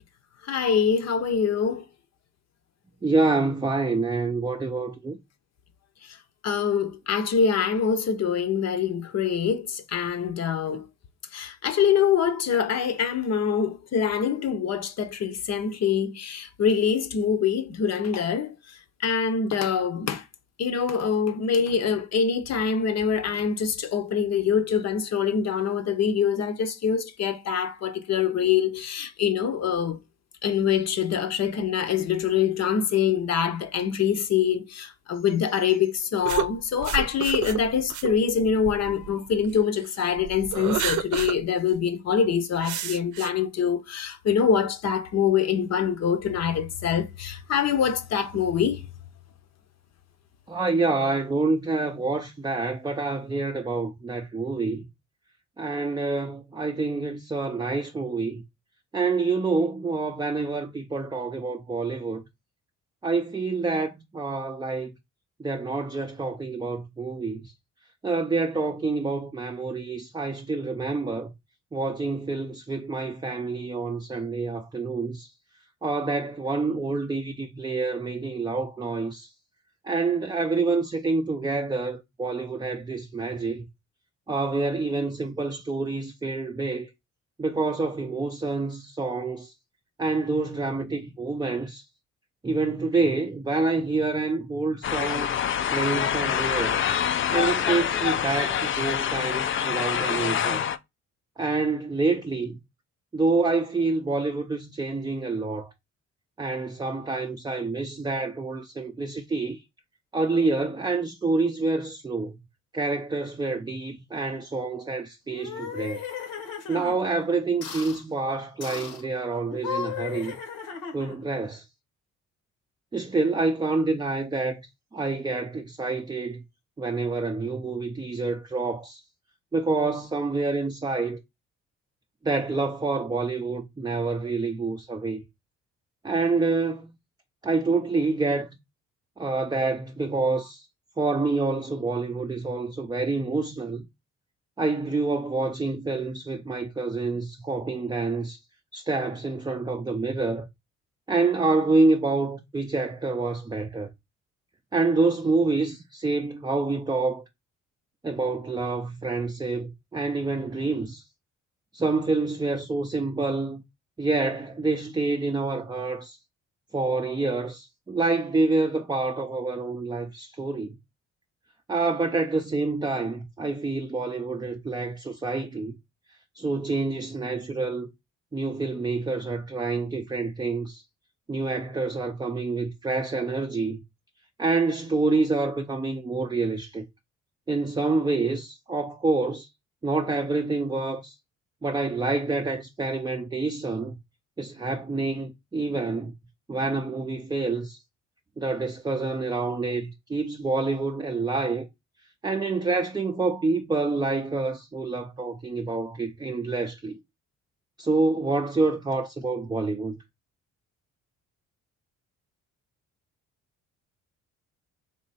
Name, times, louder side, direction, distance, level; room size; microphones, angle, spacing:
voice 1, 0.5-1.8 6.4-10.8 11.3-18.5 19.0-20.2 20.6-30.0 30.4-48.8, left 7 dB, 60° left, 0.8 m, -24 dB
voice 2, 3.0-5.2 50.5-54.9 55.6-58.4 58.9-62.2 63.0-64.9 65.4-67.5 68.0-71.3 71.7-75.3 75.8-79.3 79.8-83.7 84.3-86.9 87.4-89.5 90.0-91.8 92.4-95.4 95.7-96.8 97.3-100.7 101.4-102.6 103.1-105.7 106.4-109.6 110.1-112.4 112.7-116.1 116.7-120.4 120.9-121.7 122.9-126.4 126.8-129.0 129.5-131.2 132.2-135.2 136.0-136.9 137.4-138.5 139.2-140.7 141.0-143.9 144.6-148.4 148.7-150.5 151.1-153.9 154.7-157.2 158.0-161.0 161.7-163.6 164.0-166.2 166.7-170.8 171.7-175.8 176.3-177.9 178.3-180.8 181.3-183.8 184.4-186.8 187.5-189.5 189.8-191.1 191.6-194.0 194.4-196.1 196.5-197.8 198.4-201.7 202.2-207.0 207.8-210.0, right 3 dB, 15° right, 0.4 m, -27 dB
sound 1, 36.3-39.6 40.0-41.4 41.7-41.8 42.6-43.3, right 10 dB, 75° right, 0.6 m, -30 dB
sound 2, 94.8-100.8, left 9 dB, 40° left, 0.5 m, -26 dB
sound 3, 115.3-117.0 117.6-118.0 118.6-119.0 119.5-121.2, left 7 dB, 85° left, 1.3 m, -35 dB
3.8 x 2.9 x 4.1 m
cardioid pair, 90°, 30 cm